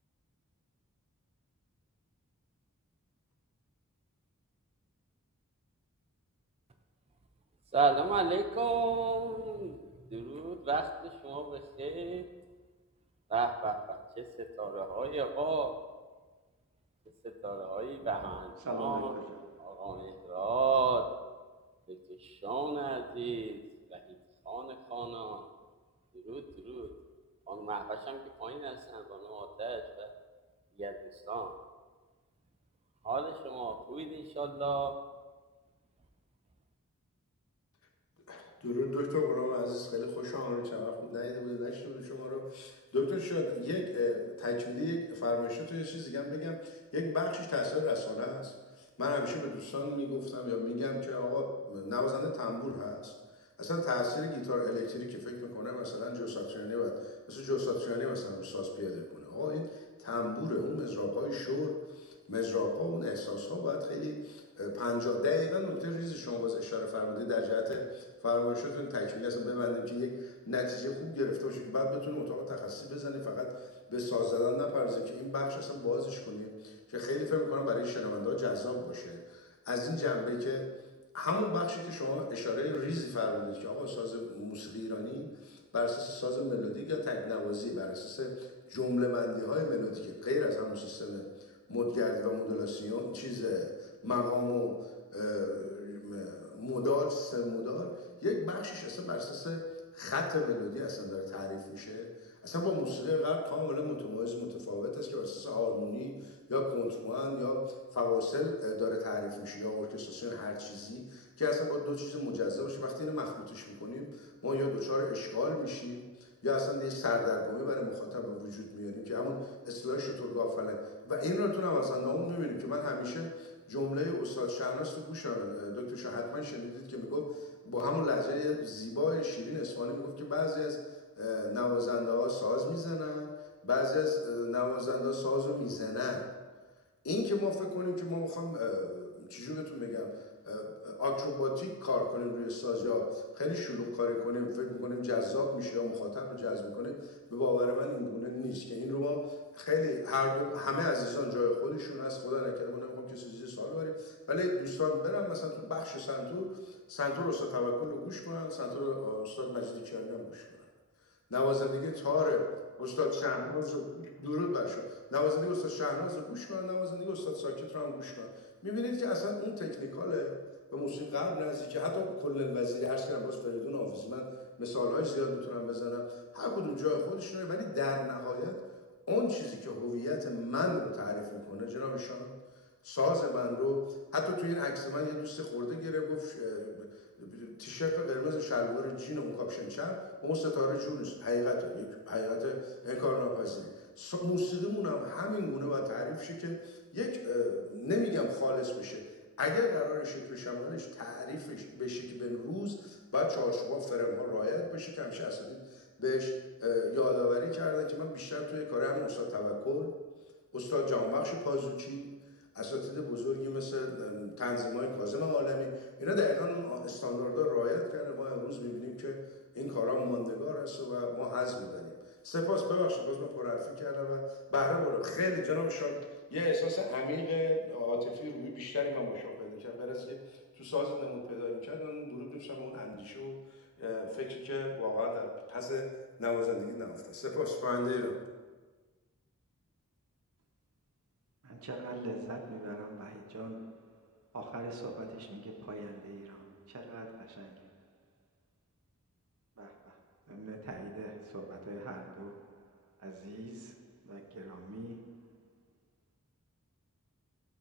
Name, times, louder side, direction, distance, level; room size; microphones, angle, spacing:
voice 1, 7.7-9.8 10.1-12.3 13.3-15.7 17.4-19.1 19.6-21.0 22.2-23.6 23.9-24.0 24.5-25.5 26.1-26.9 27.5-30.1 30.8-31.0 31.3-31.5 33.0-35.0, right 4 dB, 25° right, 0.4 m, -34 dB
voice 2, 18.6-19.8 241.4-243.9 244.3-247.7 249.6-249.9 250.3-252.7 253.0-255.3, right 1 dB, 80° right, 0.9 m, -43 dB
voice 3, 38.3-48.5 49.0-53.1 53.6-80.7 81.1-91.3 91.7-94.8 95.1-99.6 99.9-130.8 131.2-133.3 133.6-136.2 137.0-140.1 140.4-149.3 149.5-160.6 161.3-162.4 162.8-168.3 168.6-170.3 170.7-174.3 174.6-178.6 179.1-182.3 182.8-183.8 184.1-186.9 187.2-193.7 194.0-199.0 199.4-206.3 206.6-209.9 210.5-212.1 212.5-219.2 219.5-221.9 222.2-226.0 226.3-230.2 230.6-233.4 233.8-235.9 236.2-238.1, left 3 dB, 70° left, 1.0 m, -34 dB
12.0 x 4.5 x 2.6 m
head